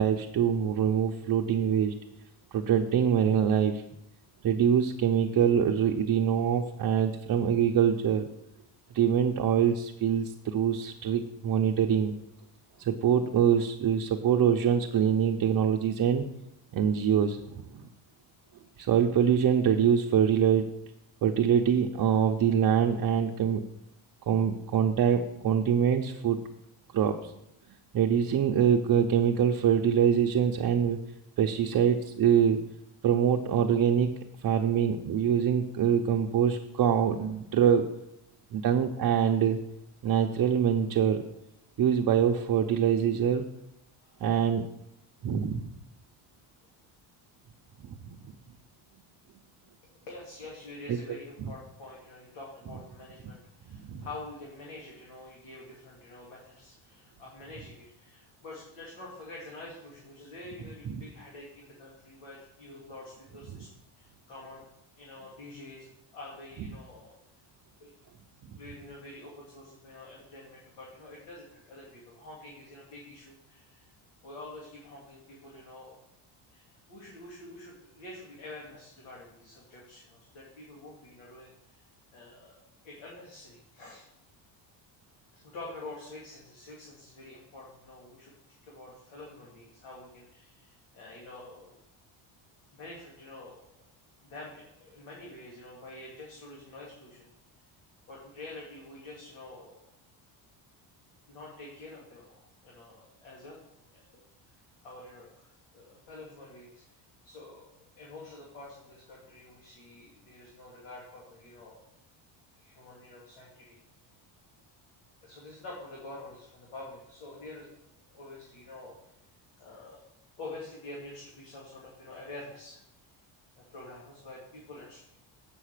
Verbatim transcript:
lives to remove floating waste, protecting marine life, reduce chemical re- runoff as from agriculture, prevent oil spills through strict monitoring, support, o- support oceans cleaning technologies and N G Os. Soil pollution reduce fertili- fertility of the land and com- com- contact contaminates food crops. Reducing uh, ch- chemical fertilizations and pesticides uh, promote organic farming using uh, compost, cow, drug, dung, and natural manure. Use biofertilizer and Yes, yes, it is a very important point. You know, you talked about the management, how we can manage it. You know, you gave different, you know, methods of managing it. But let's not forget the noise pollution, which is very, very big headache in the country, where using loudspeakers is common. You know, D Js are very, you know, very, very, you know, very open source of, you know, entertainment. But you know, it does affect other people. Honking is, you know, big issue. We always keep honking people. You know, we should, we should, we should. There should be awareness regarding these subjects. You know, so that people won't be, you know, doing uh, it unnecessary. So talking about civic sense, civic sense is very important. You know, we should think about fellow human beings, how we can, uh, you know, benefit, you know, them in, in many ways, you know, by just reducing noise pollution. But in reality, we just, you know, not take care of them, you know, as well, uh, our, you know, uh, fellow human beings. So in most of the parts of this country, we see there is no regard for, you know, human, you know, sanctity. So this is not from the government, this is from the public. So there is obviously, you know, uh, obviously there needs to be some sort of, you know, awareness uh, programs where people, it's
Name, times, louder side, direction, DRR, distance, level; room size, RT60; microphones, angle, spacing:
voice 1, 0.0-1.9 2.5-3.8 4.4-8.3 8.9-12.1 12.8-16.3 16.7-17.8 18.8-20.7 21.2-23.6 24.3-26.4 26.9-27.3 27.9-31.0 31.4-32.6 33.0-34.1 34.4-37.9 38.5-39.6 40.0-41.2 41.8-43.5 44.2-44.7 45.2-45.7 50.9-51.0 51.4-51.5 53.7-54.1 60.9-61.0, right 8 dB, 40° right, 1 dB, 0.7 m, -24 dB
voice 2, 50.1-63.7 63.9-64.7 65.0-67.2 67.8-67.9 68.5-73.9 74.2-76.0 76.5-81.9 82.1-84.1 85.3-88.3 88.6-91.8 92.7-93.8 94.2-97.3 98.1-99.8 101.3-103.6 103.9-104.2 104.8-106.8 107.2-111.8 112.6-113.9 115.2-117.7 118.1-119.0 119.6-120.0 120.4-122.8 123.6-125.2, left 2 dB, 80° left, -4 dB, 2.5 m, -47 dB
8.5 x 5.4 x 6.6 m, 0.81 s
cardioid pair, 105°, 49 cm